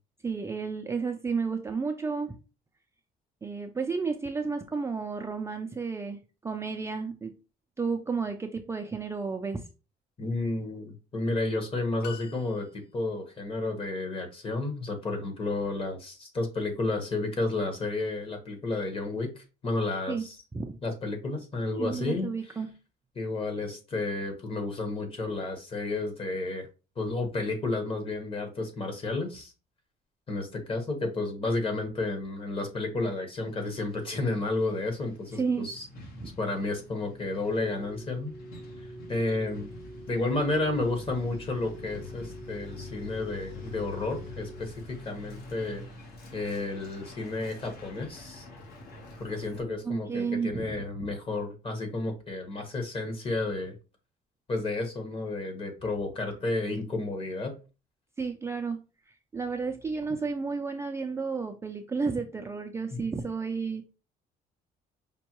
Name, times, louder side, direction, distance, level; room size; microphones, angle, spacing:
voice 1, 0.2-2.4 3.4-7.4 7.8-9.6 20.1-20.3 20.5-20.8 21.8-22.7 35.4-35.7 36.2-36.3 49.8-51.1 58.2-63.9, right 5 dB, 15° right, 0.4 m, -32 dB
voice 2, 10.2-20.4 20.8-22.5 23.1-26.7 27.0-29.5 30.3-35.8 36.4-38.3 39.1-39.7 40.1-45.8 46.3-48.5 49.2-53.7 54.5-57.6, left 2 dB, 35° left, 1.2 m, -31 dB
sound 1, 12.0-13.2, left 8 dB, 85° left, 0.5 m, -46 dB
Truck, 33.4-49.6, left 3 dB, 65° left, 1.3 m, -46 dB
sound 2, 37.6-44.6, right 2 dB, 10° left, 0.7 m, -47 dB
5.3 x 2.2 x 2.9 m
cardioid pair, 110°, 17 cm